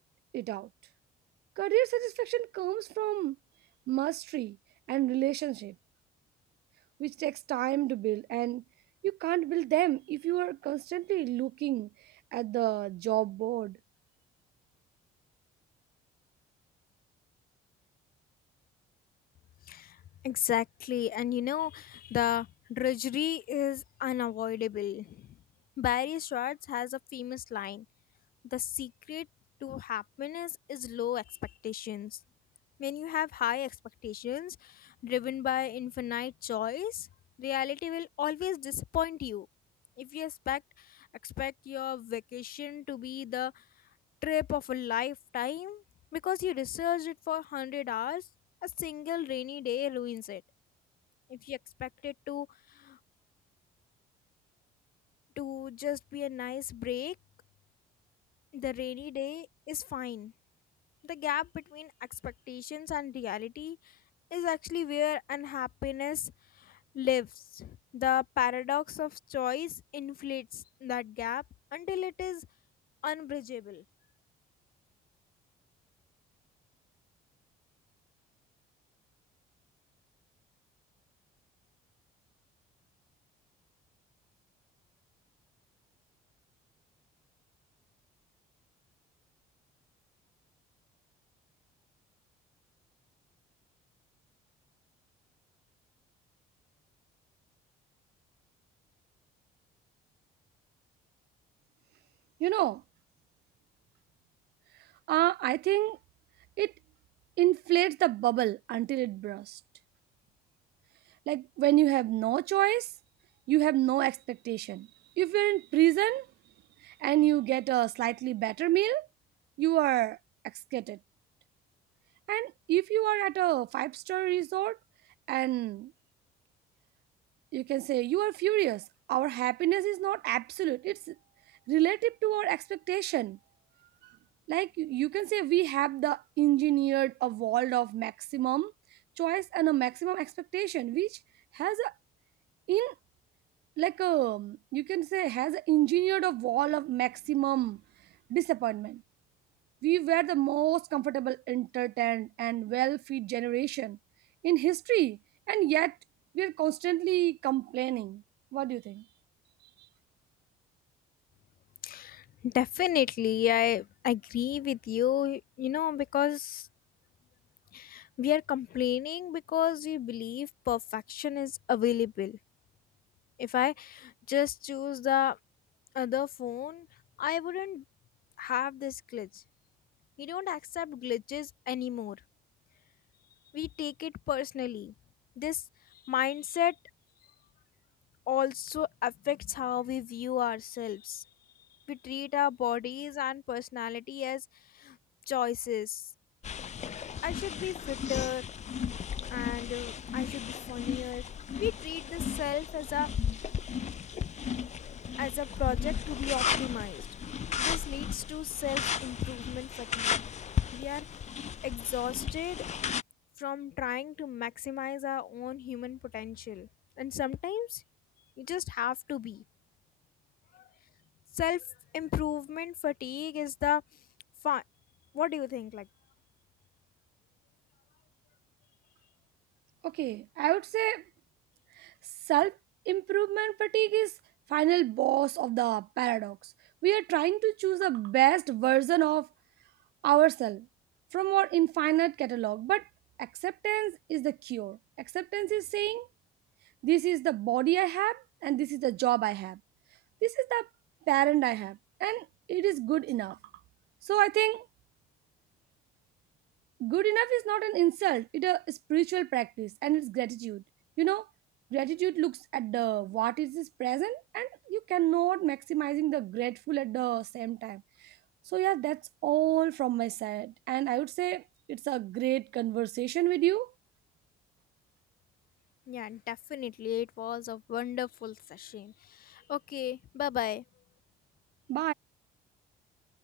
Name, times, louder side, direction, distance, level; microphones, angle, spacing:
voice 1, 0.3-0.7 1.6-3.4 3.9-4.6 4.9-5.7 7.0-8.6 9.0-11.9 12.3-13.8 102.4-102.8 105.1-106.0 106.6-106.7 107.4-109.6 111.3-112.9 113.5-114.9 115.2-116.3 116.8-119.1 119.6-120.2 120.7-121.0 122.3-124.8 125.3-125.9 127.5-131.1 131.7-133.4 134.5-138.7 139.2-141.2 141.5-141.9 142.7-142.9 143.8-147.8 148.3-149.0 149.8-154.0 154.4-155.2 155.5-155.9 156.3-158.2 158.5-159.0 229.8-231.0 231.8-231.9 232.3-232.5 232.9-234.1 234.5-236.4 236.8-239.3 240.0-240.7 241.1-242.8 243.2-244.8 245.1-246.1 246.8-249.6 250.2-250.7 251.1-253.4 254.0-254.6 256.8-260.6 261.0-261.2 261.7-267.8 268.5-271.4 271.7-273.7 281.7-281.9, right 16 dB, 70° right, 1.0 m, -28 dB
voice 2, 19.7-20.0 20.2-25.3 25.8-27.8 28.5-29.3 29.6-32.2 32.8-33.8 34.0-37.1 37.4-39.5 40.0-43.5 44.2-45.8 46.1-48.3 48.6-50.4 51.3-52.5 52.7-53.0 55.4-57.1 58.5-60.3 61.0-61.9 62.2-63.8 64.3-66.3 66.6-71.4 71.7-72.4 73.0-73.8 161.8-166.7 167.7-172.4 173.4-175.4 175.9-176.9 177.2-177.8 178.4-179.4 180.2-182.2 183.5-184.9 185.4-185.6 185.9-186.8 188.3-191.2 191.9-194.4 194.7-195.0 195.3-196.1 197.2-198.4 199.3-201.3 201.6-203.1 203.4-203.5 205.2-207.1 207.6-210.2 210.7-211.0 211.6-212.6 213.4-216.7 217.0-217.8 218.4-219.4 220.5-220.6 221.3-221.6 221.9-223.8 224.4-224.6 225.1-225.9 275.9-280.6, left 11 dB, 60° left, 2.6 m, -33 dB
sound 1, 196.4-213.0, left 8 dB, 45° left, 2.3 m, -35 dB
cardioid pair, 110°, 17 cm